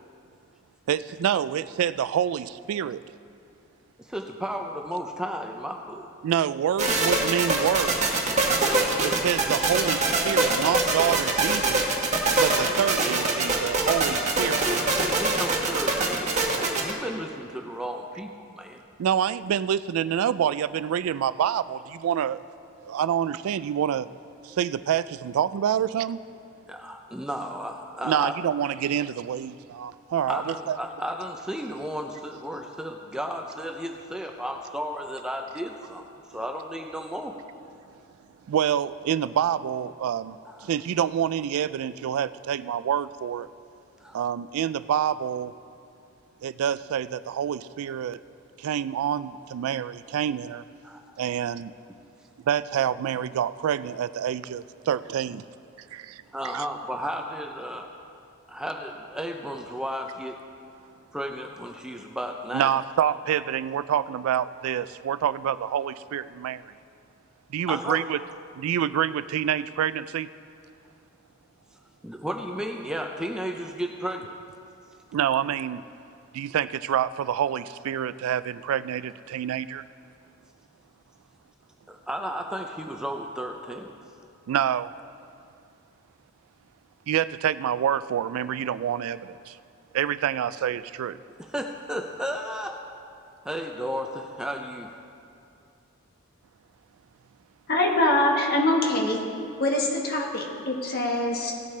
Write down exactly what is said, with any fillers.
It's, no, it said the Holy Spirit. It says the power of the Most High in my book. No, word would mean word. It says the Holy Spirit, not God or Jesus, but the third entity, the Holy Spirit. You've been listening to the wrong people, man. No, I ain't been listening to nobody. I've been reading my Bible. Do you want to, I don't understand, you want to see the patches I'm talking about or something? No. I, I, no, you don't want to get into the weeds. All right. I, done, I, I done seen the ones that where it said God said himself, I'm sorry that I did something, so I don't need no more. Well, in the Bible, um, since you don't want any evidence, you'll have to take my word for it. Um, in the Bible, it does say that the Holy Spirit came on to Mary, came in her, and that's how Mary got pregnant at the age of thirteen. Uh-huh. But how did... Uh, How did Abram's wife get pregnant when she was about nine? No, stop pivoting. We're talking about this. We're talking about the Holy Spirit and Mary. Do you uh-huh. agree with Do you agree with teenage pregnancy? What do you mean? Yeah, teenagers get pregnant. No, I mean, do you think it's right for the Holy Spirit to have impregnated a teenager? I, I think she was over thirteen. No. You have to take my word for it. Remember, you don't want evidence. Everything I say is true. Hey, Dorothy, how you? Hi, Bob. I'm okay. What is the topic? It says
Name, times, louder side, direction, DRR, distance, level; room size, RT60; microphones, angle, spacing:
voice 1, 0.9-3.0 6.2-8.1 9.0-11.9 12.4-14.7 19.0-22.4 22.8-24.1 24.4-26.2 28.0-30.8 38.5-43.5 44.1-45.5 46.4-48.2 48.6-50.6 51.2-51.7 52.5-55.4 55.9-56.2 56.5-56.6 62.5-66.7 67.5-68.2 68.6-70.3 75.1-75.8 76.3-79.8 84.5-84.9 87.1-89.6 89.9-91.2, right 9 dB, 80° right, 16 dB, 0.3 m, -27 dB
voice 2, 4.0-6.1 15.1-18.3 18.6-18.8 26.7-28.4 30.3-36.0 36.3-37.3 40.5-40.6 44.0-44.2 50.8-51.0 56.3-57.9 58.5-60.4 61.1-62.7 67.7-68.0 72.0-74.3 81.9-83.9 91.4-92.8 93.4-94.9, equal, 5° right, 2 dB, 0.4 m, -33 dB
sound 1, 6.8-16.9, right 3 dB, 35° right, 1.2 m, -23 dB
voice 3, 97.7-99.2 99.6-101.5, left 1 dB, 45° left, 1 dB, 1.3 m, -24 dB
17.0 x 8.3 x 3.3 m, 2.5 s
head